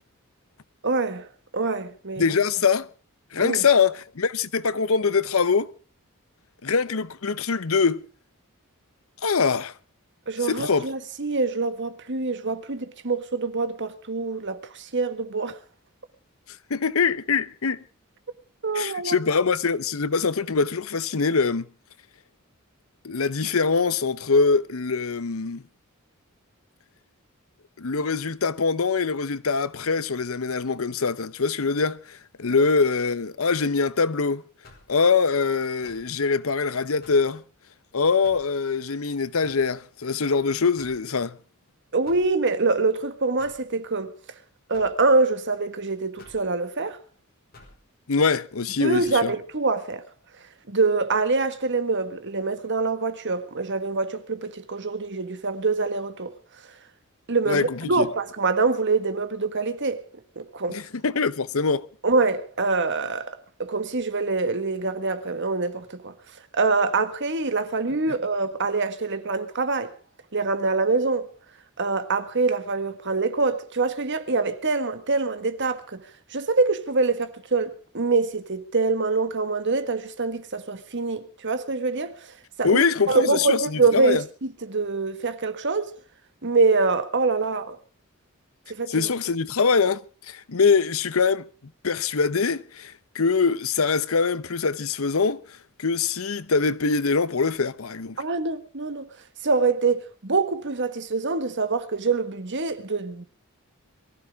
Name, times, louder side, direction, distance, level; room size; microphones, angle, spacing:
voice 1, 0.8-2.2 3.4-3.6 10.3-15.6 18.6-19.2 32.6-32.7 41.9-44.1 44.7-47.0 48.8-50.0 50.7-56.3 57.3-60.0 60.3-60.8 62.0-66.1 66.5-69.9 70.3-71.3 71.8-76.0 76.3-82.2 82.6-85.9 86.4-87.8 88.7-89.1 98.2-99.1 99.4-103.2, right 3 dB, 55° right, 1.6 m, -25 dB
voice 2, 2.2-2.9 3.3-5.7 6.6-8.1 9.2-9.7 10.4-10.9 16.7-17.8 18.7-21.7 23.0-25.6 27.8-34.4 34.9-37.4 37.9-41.4 48.1-49.3 57.4-58.1 60.7-61.9 82.6-84.2 88.9-91.5 91.8-95.4 95.8-98.2, left 5 dB, 70° left, 0.8 m, -23 dB
sound 1, 34.6-35.0 35.8-36.1 37.0-37.3 38.2-38.5 39.4-39.7 40.8-41.1 42.1-42.3 43.4-43.6 44.7-45.0 46.2-46.4 47.5-47.8 48.9-49.1, left 2 dB, 45° left, 5.0 m, -50 dB
23.0 x 15.0 x 3.6 m
head